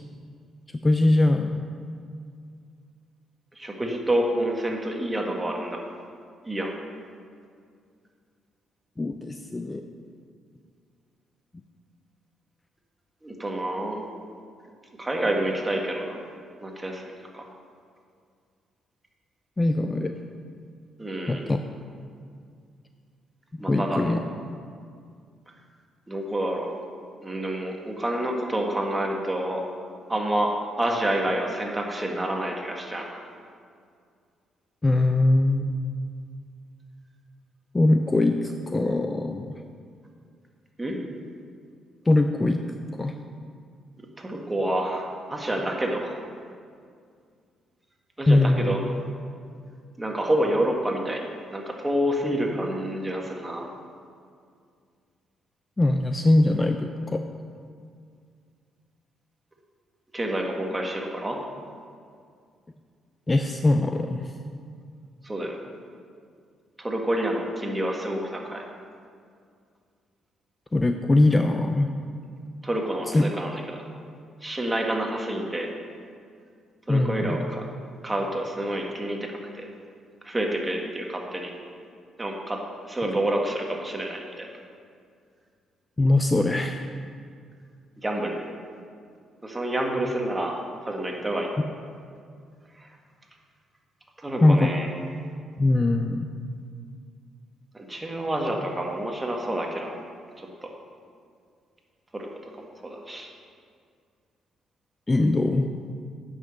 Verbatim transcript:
食事じゃ食事と温泉といい宿があるんだ。いいやん。いいですね。ほんとなぁ。海外も行きたいけどな、夏休みとか。海外うん。また。まただな。どこだろう。うん、でも、お金のことを考えると、あんまアジア以外は選択肢にならない気がしちゃう。うーん。トルコ行くか。んトルコ行くか。トルコはアジアだけど、アジアだけど、なんかほぼヨーロッパみたい。なんか遠すぎる感じがするな。うん、安いんじゃない物価。経済が崩壊してるから。え、そうなの？そうだよ。トルコリラの金利はすごく高い。トルコリラトルコの通貨なんだけど、信頼がなさすぎて、トルコリラを買うとすごい金利高くて、増えてくれっていう勝手に。でもか、すごい暴落するかもしれないみたいな。まあそれ。ギャンブル。そのギャンブルするなら、カジノ行った方がいい。トルコね。うん。中央アジアとかも面白そうだけど、ちょっと。トルコとかもそうだし。インド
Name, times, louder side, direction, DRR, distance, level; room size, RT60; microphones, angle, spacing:
voice 1, 0.8-1.6 9.0-9.8 19.6-20.1 21.3-21.6 23.7-24.2 34.8-35.7 37.7-39.5 42.1-42.6 43.0-43.2 48.3-48.8 55.8-57.2 63.3-64.3 70.7-71.9 73.1-73.2 76.9-77.4 86.0-86.8 94.4-94.7 95.6-96.3 105.1-105.7, left 2 dB, 20° left, 6 dB, 0.5 m, -21 dB
voice 2, 3.5-5.8 6.4-6.7 13.2-14.0 15.0-16.2 16.6-17.4 21.0-21.4 23.6-24.1 26.1-26.8 27.2-29.6 30.1-30.5 30.8-33.2 40.8-41.0 44.2-46.2 48.2-48.8 50.0-53.7 60.1-61.4 65.2-65.6 66.8-68.6 72.6-73.8 74.4-75.7 76.9-77.6 78.0-79.6 80.2-81.5 82.2-82.6 82.9-84.5 88.0-88.4 89.4-90.5 90.8-91.5 92.8-92.9 94.2-94.9 97.7-100.0 100.4-100.5 102.1-102.3 102.6-103.3, right 1 dB, 15° right, 1 dB, 1.6 m, -28 dB
9.0 x 6.0 x 6.4 m, 2.2 s
cardioid pair, 90°, 0 cm